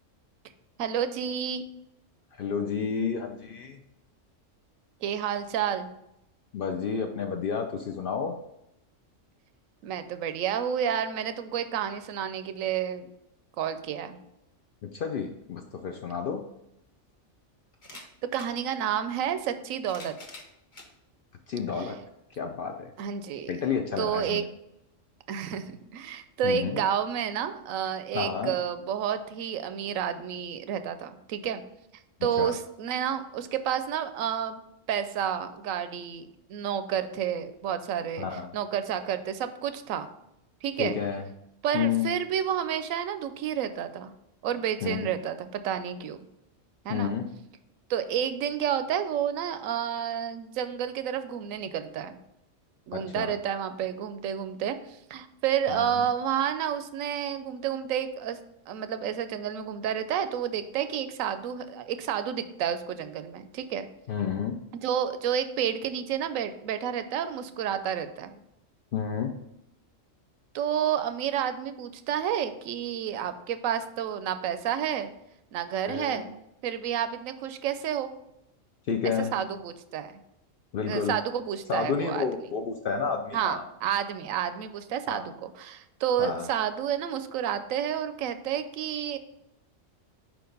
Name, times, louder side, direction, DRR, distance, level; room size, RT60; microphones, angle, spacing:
voice 1, 0.8-1.7 5.0-5.9 9.8-13.1 13.6-14.2 17.9-18.1 18.3-20.1 21.8-21.9 23.0-23.5 24.0-24.5 25.3-31.6 32.2-34.6 34.9-38.2 38.5-40.1 40.6-40.9 41.6-44.1 44.4-46.3 46.8-47.1 47.9-52.2 52.9-58.4 58.7-63.9 64.7-68.3 70.5-75.1 75.5-76.3 76.6-78.1 79.3-80.2 80.9-82.3 83.3-89.2, right 9 dB, 85° right, 11 dB, 1.0 m, -30 dB
voice 2, 2.4-3.8 6.5-8.3 14.8-16.4 21.5-22.0 22.4-22.9 23.5-24.5 26.4-26.8 28.1-28.5 32.2-32.5 38.2-38.5 40.8-41.3 41.7-42.1 44.8-45.1 46.9-47.3 52.9-53.3 55.7-56.1 64.1-64.5 68.9-69.3 75.8-76.2 78.9-79.3 80.7-81.1 81.7-83.6 85.1-85.3 86.2-86.5, left 6 dB, 65° left, 5 dB, 0.6 m, -30 dB
sound 1, 17.7-18.5 19.5-20.9 21.7-21.8 23.0-23.1, left 3 dB, 40° left, 1.0 m, -47 dB
4.9 x 4.5 x 5.2 m, 0.83 s
omnidirectional pair, 1.3 m